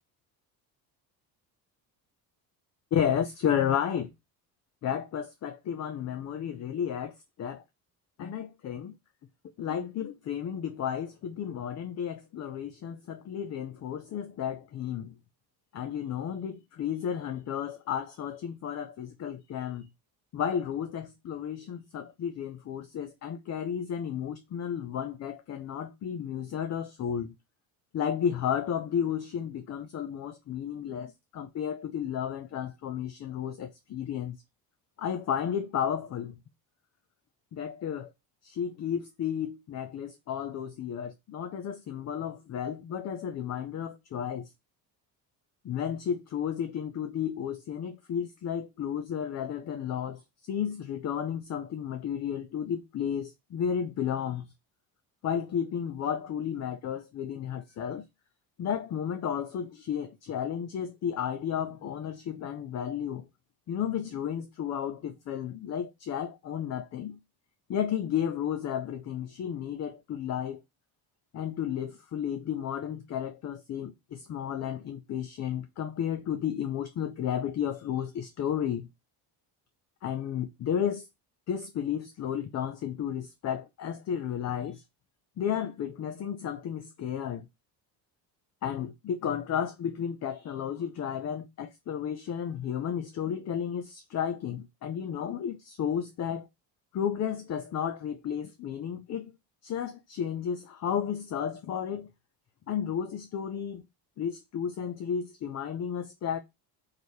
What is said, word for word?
Yes, you're right. That perspective on memory really adds depth. And I think, like the framing device with the modern day exploration, subtly reinforces that theme. And you know, the treasure hunters are searching for a physical camp, while Rose exploration subtly reinforces and carries an emotional one that cannot be measured or sold. Like the heart of the ocean becomes almost meaningless compared to the love and transformation Rose experienced. I find it powerful that uh, she keeps the necklace all those years, not as a symbol of wealth, but as a reminder of choice. When she throws it into the ocean, it feels like closure rather than loss. She is returning something material to the place where it belongs, while keeping what truly matters within herself. That moment also cha- challenges the idea of ownership and value, you know, which ruins throughout the film. Like Jack owned nothing, yet he gave Rose everything she needed to live and to live fully. The modern characters seem small and impatient compared to the emotional gravity of Rose's story. And there is this belief slowly turns into respect as they realize they are witnessing something scared. And the contrast between technology driven exploration and human storytelling is striking. And you know, it shows that progress does not replace meaning, it just changes how we search for it. And Rose's story bridged two centuries, reminding us that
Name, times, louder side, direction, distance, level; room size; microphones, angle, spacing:
voice 1, 2.9-4.1 4.8-7.6 8.2-8.9 9.6-15.2 15.7-19.9 20.3-27.3 27.9-34.4 35.0-36.4 37.5-38.1 38.4-44.5 45.6-54.5 55.2-58.0 58.6-63.3 63.7-67.2 67.7-70.6 71.3-78.9 80.0-81.1 81.5-84.8 85.4-87.5 88.6-96.5 96.9-99.3 99.6-102.1 102.7-103.8 104.2-106.4, left 8 dB, 40° left, 0.8 m, -33 dB
5.0 x 4.7 x 5.4 m
cardioid pair, 165°, 40 cm